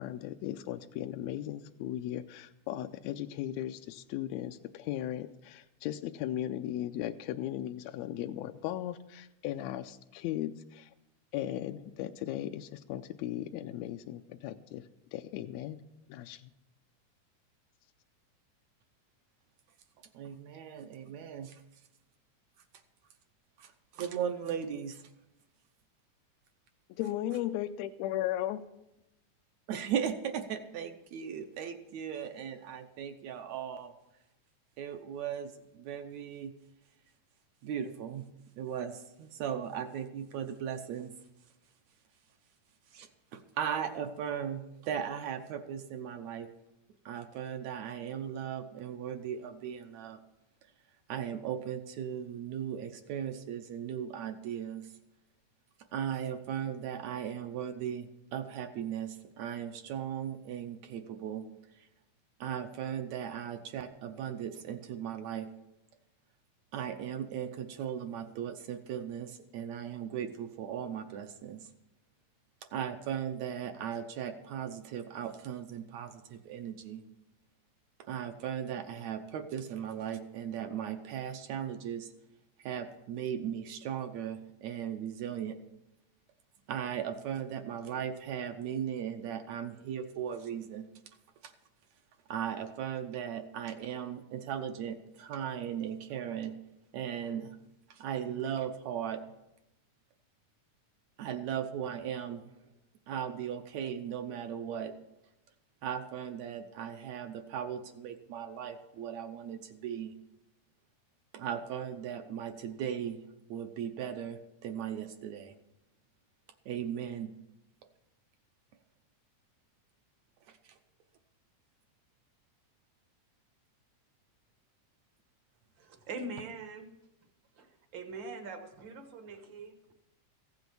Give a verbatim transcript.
that it's going to be an amazing school year for all the educators, the students, the parents, just the community. That communities are going to get more involved in our kids, and that today is just going to be an amazing, productive day. Amen. Nashi. Amen. Amen. Good morning, ladies. Good morning, birthday girl. Thank you, thank you, and I thank y'all all. It was very beautiful. It was. So I thank you for the blessings. I affirm that I have purpose in my life. I affirm that I am loved and worthy of being loved. I am open to new experiences and new ideas. I affirm that I am worthy of happiness. I am strong and capable. I affirm that I attract abundance into my life. I am in control of my thoughts and feelings, and I am grateful for all my blessings. I affirm that I attract positive outcomes and positive energy. I affirm that I have purpose in my life and that my past challenges have made me stronger and resilient. I affirm that my life has meaning and that I'm here for a reason. I affirm that I am intelligent, kind, and caring, and I love hard. I love who I am. I'll be okay no matter what. I affirm that I have the power to make my life what I want it to be. I affirm that my today will be better than my yesterday. Amen. Amen. Amen. That was beautiful, Nikki.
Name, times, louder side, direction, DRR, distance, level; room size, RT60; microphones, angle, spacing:
voice 1, 0.0-10.9 11.3-15.8 16.1-16.5 27.0-28.6, left 12 dB, 80° left, 7 dB, 1.6 m, -37 dB
voice 2, 20.1-21.6 23.6-25.1 29.7-33.9 34.8-36.5 37.6-38.2 38.6-41.1 42.9-46.5 47.1-50.2 51.1-54.9 55.9-61.5 61.8-61.9 62.4-65.5 66.7-71.7 72.7-77.1 78.0-82.1 82.6-85.6 86.7-90.9 91.4-91.5 92.3-96.6 96.9-97.6 97.9-99.2 101.2-102.5 103.1-104.9 105.8-110.2 111.3-113.2 113.5-115.5 116.7-117.3 120.5-120.8, right 9 dB, 75° right, 6 dB, 1.9 m, -37 dB
voice 3, 125.8-126.9 127.6-129.9, right 3 dB, 60° right, 7 dB, 1.3 m, -43 dB
15.5 x 7.9 x 6.9 m, 0.89 s
omnidirectional pair, 3.6 m